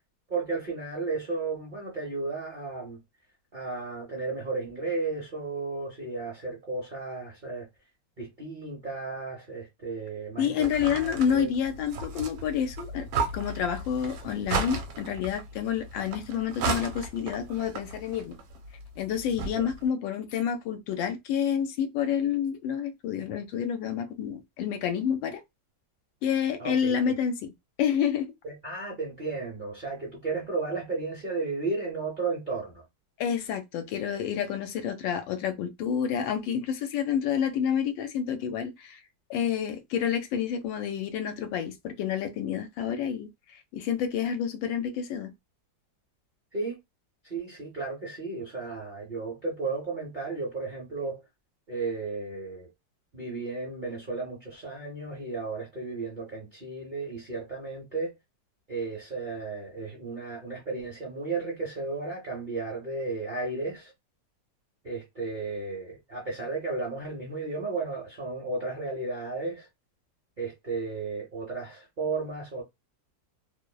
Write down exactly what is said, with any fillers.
porque al final eso, bueno, te ayuda a, a tener mejores ingresos y a hacer cosas eh, distintas, este, más Y en realidad no, no interesantes. iría tanto como por eso. eh, Como trabajo online, en realidad tengo, el- en este momento tengo la posibilidad como de pensar en irme. Entonces iría más como por un tema cultural que en sí por el, los estudios. Los estudios los veo más como el mecanismo para que Ok, en la meta en sí. te- ah, te entiendo. O sea, que tú quieres probar la experiencia de vivir en otro entorno. Exacto, quiero ir a conocer otra, otra cultura, aunque incluso si es dentro de Latinoamérica, siento que igual eh, quiero la experiencia como de vivir en otro país, porque no la he tenido hasta ahora y, y siento que es algo súper enriquecedor. Sí, sí, sí, claro que sí. O sea, yo te puedo comentar, yo por ejemplo, eh, viví en Venezuela muchos años y ahora estoy viviendo acá en Chile y ciertamente es, eh, es una, una experiencia muy enriquecedora cambiar de aires. Este, a pesar de que hablamos el mismo idioma, bueno, son otras realidades, este, otras formas,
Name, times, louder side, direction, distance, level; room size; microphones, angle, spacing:
voice 1, 0.3-3.0 3.5-7.7 8.2-11.5 19.6-19.7 26.6-27.1 28.4-32.8 46.5-46.8 47.3-51.2 51.7-52.7 53.1-58.1 58.7-63.9 64.8-69.7 70.4-72.6, right 3 dB, 60° right, 0.5 m, -34 dB
voice 2, 10.4-13.1 13.3-18.4 19.0-25.4 26.2-27.5 27.8-28.3 33.2-39.0 39.3-45.3, left 8 dB, 90° left, 1.3 m, -29 dB
sound 1, 10.6-19.9, right 4 dB, 75° right, 1.2 m, -35 dB
3.0 x 2.0 x 2.2 m
omnidirectional pair, 2.0 m